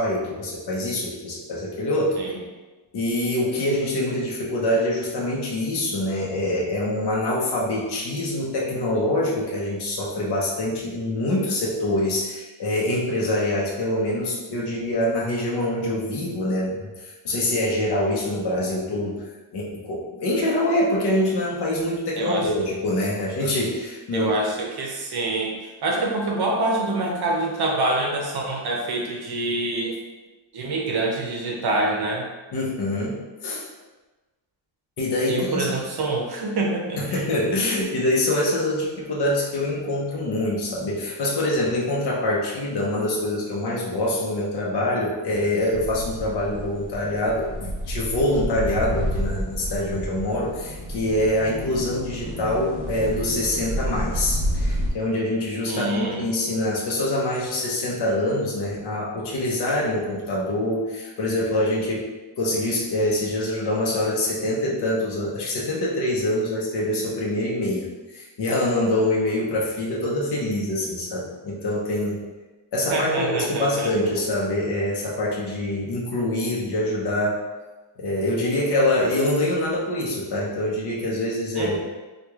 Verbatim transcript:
que você faz isso, que você faz aquele outro. Sim. E o que a gente tem muita dificuldade é justamente isso, né? É, é um analfabetismo tecnológico que a gente sofre bastante em muitos setores é, empresariais, pelo menos eu diria na região onde eu vivo, né? Não sei se é geral isso no Brasil todo. Em, em geral é, porque a gente não é um país muito Eu acho, tecnológico, né? A gente eu não. acho que sim. Acho que é porque boa parte do mercado de trabalho ainda são, é feito de, de imigrantes digitais, né? Uhum. E daí Eu, por tem exemplo, sou um. E daí são essas as dificuldades que eu encontro muito, sabe? Mas, por exemplo, em contrapartida, uma das coisas que eu mais gosto no meu trabalho é eu faço um trabalho voluntariado, de voluntariado aqui na, na cidade onde eu moro, que é a inclusão digital é, dos sessenta mais. É onde a gente justamente Hum, ensina as pessoas a mais de sessenta anos, né, a utilizarem o computador. Por exemplo, a gente conseguiu eh, esses dias ajudar uma senhora de setenta e tantos anos, acho que setenta e três anos, a escrever seu primeiro e-mail. E ela mandou um e-mail para a filha toda feliz, assim, sabe? Então tem essa parte eu gosto bastante, sabe? É, essa parte de incluir, de ajudar. É, eu diria que ela, eu não ganho nada com isso, tá? Então eu diria que às vezes hum. é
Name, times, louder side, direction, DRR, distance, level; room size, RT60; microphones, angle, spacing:
voice 1, 0.0-2.2 2.9-19.2 19.5-24.3 32.5-33.6 35.0-35.8 37.0-62.1 62.4-72.2 72.7-77.4 78.0-81.8, left 1 dB, 55° left, -4 dB, 0.8 m, -25 dB
voice 2, 22.2-22.5 24.1-30.0 30.5-32.3 35.3-37.2 55.7-56.3 72.9-73.9 81.6-81.8, right 2 dB, 50° right, 0 dB, 0.7 m, -26 dB
sound 1, 45.7-54.9, equal, 30° right, 1.1 m, -30 dB
3.0 x 2.4 x 3.5 m, 1.2 s
wide cardioid pair, 165°, 47 cm